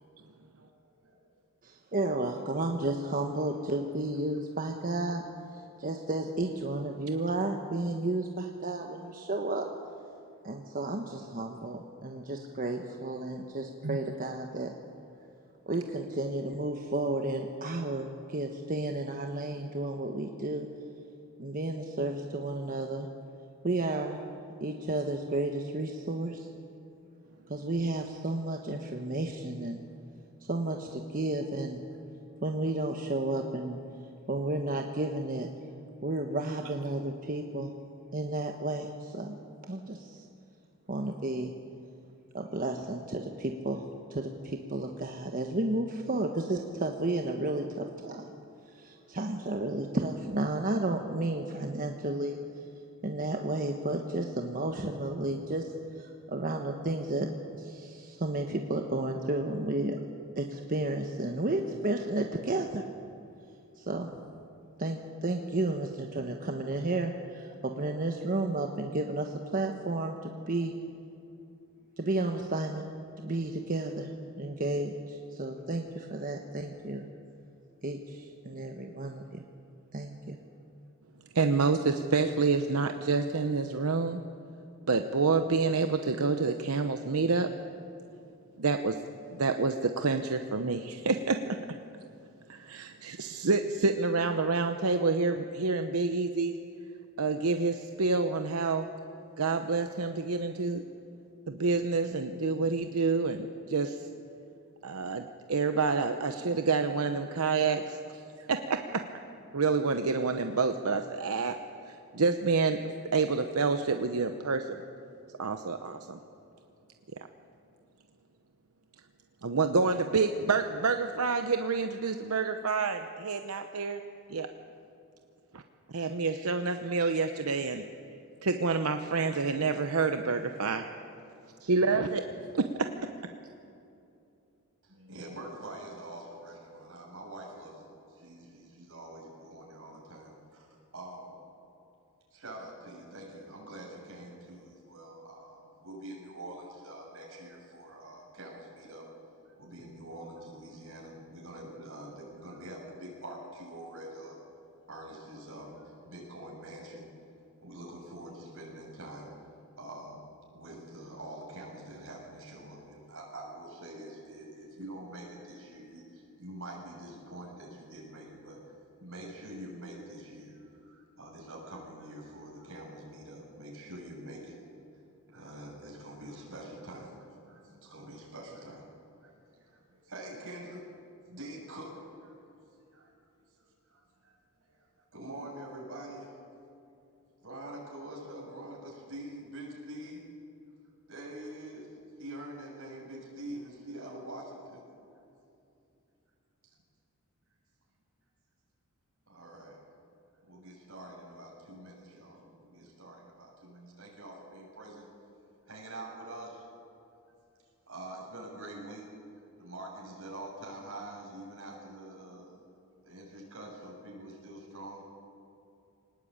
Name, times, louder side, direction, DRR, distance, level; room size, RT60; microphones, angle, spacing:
voice 1, 0.6-1.3 5.6-5.8 134.8-140.7 140.9-141.3 142.3-149.0 149.5-154.4 154.9-157.1 157.6-159.3 159.7-160.2 160.5-174.7 175.3-178.8 179.2-180.9 181.3-182.4 182.8-183.1 183.9-184.3 184.6-186.4 187.4-190.3 191.1-191.9 192.2-194.8 199.3-199.8 200.4-205.1 205.7-206.7 207.9-209.1 209.6-212.5 213.0-215.0, right 1 dB, 65° right, -2 dB, 7.1 m, -45 dB
voice 2, 1.6-5.2 5.5-9.7 10.4-14.7 15.7-20.7 21.4-23.1 23.6-24.2 24.6-26.5 27.5-29.8 30.5-31.8 32.4-33.8 34.3-35.5 36.0-37.7 38.1-39.3 39.7-40.3 40.9-41.5 42.3-48.3 48.7-52.4 53.0-60.0 60.3-62.8 63.8-64.1 64.8-70.7 72.0-72.8 73.2-74.1 74.4-77.1 77.8-79.4 79.9-80.4, right 2 dB, 40° right, 3 dB, 1.2 m, -32 dB
voice 3, 81.3-84.2 84.9-87.5 88.6-89.0 89.3-91.6 92.5-96.5 97.2-98.9 99.4-100.8 101.5-104.0 104.8-109.0 109.5-111.6 111.9-112.8 113.1-114.8 115.4-116.2 119.4-124.0 124.3-124.5 125.5-125.6 125.9-127.9 128.4-130.9 131.6-132.3 132.5-132.9, right 4 dB, 90° right, 7 dB, 0.9 m, -28 dB
23.5 x 19.5 x 8.8 m, 2.7 s
head